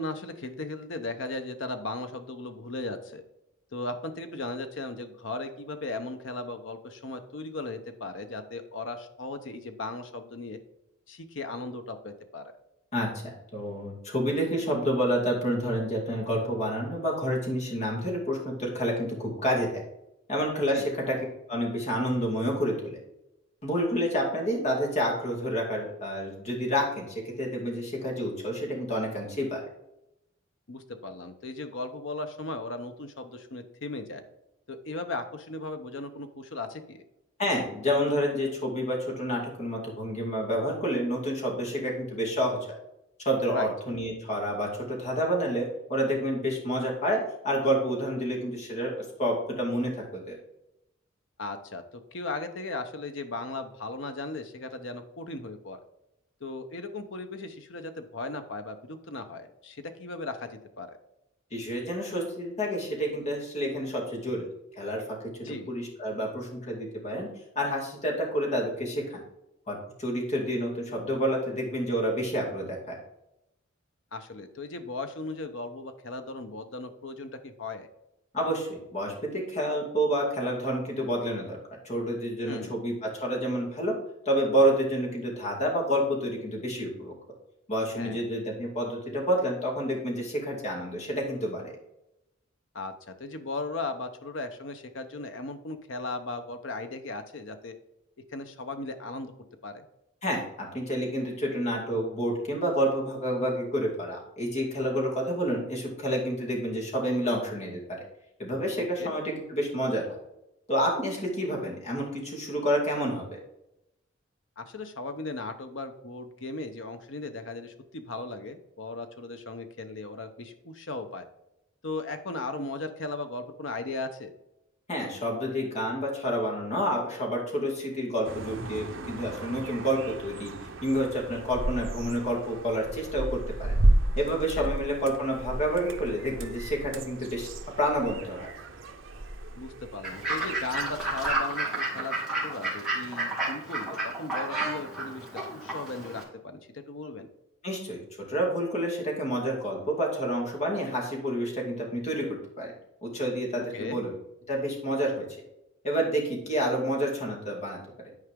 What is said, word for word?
আসলে খেলতে, খেলতে দেখা যায় যে তারা বাংলা শব্দগুলো ভুলে যাচ্ছে। তো আপনার থেকে একটু জানতে চাচ্ছিলাম যে ঘরে কিভাবে এমন খেলা বা গল্পের সময় তৈরি করা যেতে পারে যাতে ওরা সহজে এই যে বাংলা শব্দ নিয়ে শিখে আনন্দটা পেতে পারে? আচ্ছা, তো ছবি দেখে শব্দ বলা, তারপরে ধরেন যে আপনার গল্প বানানো বা ঘরের জিনিসের নাম ধরে প্রশ্নোত্তর খেলা কিন্তু খুব কাজে দেয়। এমন খেলা জি। শেখাটাকে অনেক বেশি আনন্দময়ও করে তোলে। ভুল করলে চাপ না দিয়ে তাদের যে আগ্রহ ধরে রাখার আ যদি রাখেন, সেক্ষেত্রে দেখবেন যে শেখার যে উৎসাহ সেটা কিন্তু অনেকাংশেই বাড়ে। বুঝতে পারলাম। তো এই যে গল্প বলার সময় ওরা নতুন শব্দ শুনে থেমে যায়। তো এভাবে আকর্ষণীয়ভাবে বোঝানোর কোনো কৌশল আছে কি? হ্যাঁ, যেমন ধরেন যে ছবি বা ছোট নাটকের মতো ভঙ্গিমা ব্যবহার করলে নতুন শব্দ শেখা কিন্তু বেশ সহজ হয়। শব্দের রাইট। অর্থ নিয়ে ছড়া বা ছোট ধাঁধা বানালে ওরা দেখবেন বেশ মজা পায়। আর গল্প উদাহরণ দিলে কিন্তু সেটার শব্দটা মনে থাকবে ওদের। আচ্ছা। তো কেউ আগে থেকে আসলে এই যে বাংলা ভালো না জানলে শেখাটা যেন কঠিন হয়ে পড়ে। তো এরকম পরিবেশে শিশুরা যাতে ভয় না পায় বা বিরক্ত না হয়, সেটা কিভাবে রাখা যেতে পারে? শিশুরা যেন স্বস্তিতে থাকে সেটাই কিন্তু আসলে এখানে সবচেয়ে জরুরি। খেলার ফাঁকে ছোট জি। পুরস্কার বা প্রশংসা দিতে পারেন। আর হাসি ঠাট্টা করে তাদেরকে শেখান। আর চরিত্র দিয়ে নতুন শব্দ বলাতে দেখবেন যে ওরা বেশি আগ্রহ দেখায়। আসলে তো এই যে বয়স অনুযায়ী গল্প বা খেলার ধরন বদলানোর প্রয়োজনটা কি হয়? অবশ্যই বয়স ভেদে গল্প বা খেলার ধরন কিন্তু বদলানো দরকার। ছোটদের জন্য হুম। ছবি বা ছড়া যেমন ভালো, তবে বড়দের জন্য কিন্তু ধাঁধা বা গল্প তৈরি কিন্তু বেশি উপভোগ্য। বয়স হ্যাঁ। অনুযায়ী যদি আপনি পদ্ধতিটা বদলান, তখন দেখবেন যে শেখার যে আনন্দ সেটা কিন্তু বাড়ে। আচ্ছা। তো এই যে বড়রা বা ছোটরা একসঙ্গে শেখার জন্য এমন কোন খেলা বা গল্পের আইডিয়া কি আছে যাতে এখানে সবাই মিলে আনন্দ করতে পারে? হ্যাঁ, আপনি চাইলে কিন্তু ছোট নাটক, বোর্ড গেম বা গল্প ভাগাভাগি করে পড়া। এই যে খেলাগুলোর কথা বললেন, এসব খেলায় কিন্তু দেখবেন যে সবাই মিলে অংশ নিতে পারে। এভাবে শেখার ওকে। সময়টা কিন্তু বেশ মজার হয়। তো আপনি আসলে কি ভাবেন? এমন কিছু শুরু করা কেমন হবে? আসলে সবাই মিলে নাটক বা বোর্ড গেমে যে অংশ নিলে দেখা যায় যে সত্যিই ভালো লাগে। বড়রা ছোটদের সঙ্গে খেললে ওরা বেশি উৎসাহ পায়। তো এখন আরো মজার খেলা বা গল্পের কোনো আইডিয়া আছে? হ্যাঁ, শব্দ দিয়ে গান বা ছড়া বানানো, আর সবার ছোট স্মৃতির গল্প যোগ দিয়ে কিন্তু আসলে নতুন গল্প তৈরি, কিংবা হচ্ছে আপনার কল্পনায় ভ্রমণের গল্প বলার চেষ্টাও করতে পারেন। এভাবে হ্যাঁ। সবাই মিলে কল্পনা ভাগাভাগি করলে দেখবেন যে শেখাটা কিন্তু বেশ প্রাণবন্ত হয়। বুঝতে পারলাম। তো এই যে গান বা ছড়া বানানোর যে খেলার ছোটরা যদি শুরু করলে তখন বড়রা কিভাবে পরিবেশটা উৎসাহব্যঞ্জক রাখতে পারেন সেটা একটু বলবেন? নিশ্চয়ই ছোটরা ভুল করলে সেটাকে মজার গল্প বা ছড়া অংশ বানিয়ে হাসির পরিবেশটা কিন্তু আপনি তৈরি করতে পারেন। উৎসাহ দিয়ে তাদেরকে ওকে। বলুন, এটা বেশ মজার হয়েছে। এবার দেখি কে আরো মজার ছন্দ বানাতে পারে।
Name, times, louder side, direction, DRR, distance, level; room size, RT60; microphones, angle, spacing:
voice 1, 0.0-3.2 3.7-10.6 11.1-12.4 20.7-20.9 30.7-34.2 34.7-37.0 43.5-43.7 51.4-51.8 52.1-55.8 56.4-61.0 65.4-65.7 74.1-77.9 82.5-82.7 88.0-88.2 92.7-92.9 93.2-97.7 98.3-99.3 99.6-99.8 108.8-109.1 114.6-121.2 121.8-124.3 134.6-134.7 139.5-147.3 153.5-154.0, left 2 dB, 70° left, 8 dB, 0.9 m, -37 dB
voice 2, 13.5-19.8 20.3-21.2 21.5-23.0 23.6-29.6 37.4-42.6 43.2-50.4 61.5-64.5 64.8-65.0 65.7-67.3 67.6-69.2 69.7-72.9 78.3-81.6 81.8-83.9 84.3-87.1 87.7-91.7 100.2-107.8 108.4-110.1 110.7-113.4 124.9-130.5 130.8-133.8 134.2-137.5 137.8-138.5 147.6-148.0 148.3-152.3 152.6-152.7 153.0-154.1 154.5-155.2 155.8-157.8, equal, 35° left, -2 dB, 2.5 m, -29 dB
sound 1, 128.2-141.4, right 1 dB, 70° right, 0.9 m, -32 dB
Fowl / Bird, 140.0-146.2, right 2 dB, 5° right, 2.4 m, -31 dB
9.9 x 4.8 x 3.7 m, 0.86 s
head